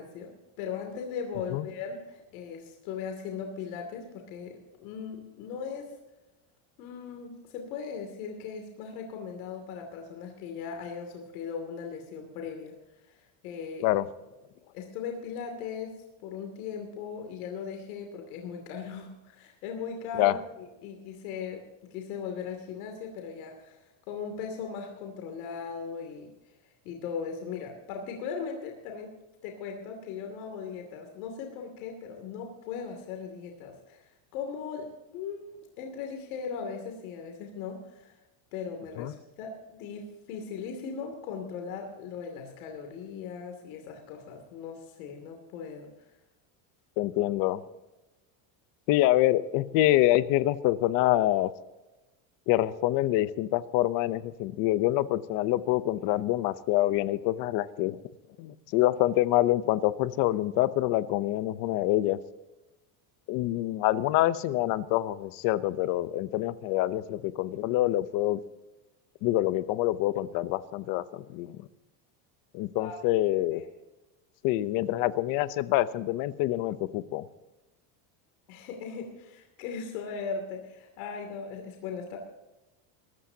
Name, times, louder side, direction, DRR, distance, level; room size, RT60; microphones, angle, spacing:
voice 1, 0.0-6.0 6.8-13.9 14.7-20.4 20.8-21.6 21.9-26.3 26.6-29.2 29.4-35.5 35.8-38.1 38.5-45.9 72.8-73.0 73.5-73.7 78.5-82.2, left 6 dB, 90° left, 3 dB, 2.8 m, -38 dB
voice 2, 47.0-47.6 48.9-51.5 52.5-58.0 58.4-62.2 63.3-68.4 69.2-71.7 72.5-73.6 74.4-77.3, left 15 dB, 50° left, 14 dB, 0.8 m, -26 dB
23.5 x 14.0 x 2.8 m, 1.1 s
cardioid pair, 170°, 43 cm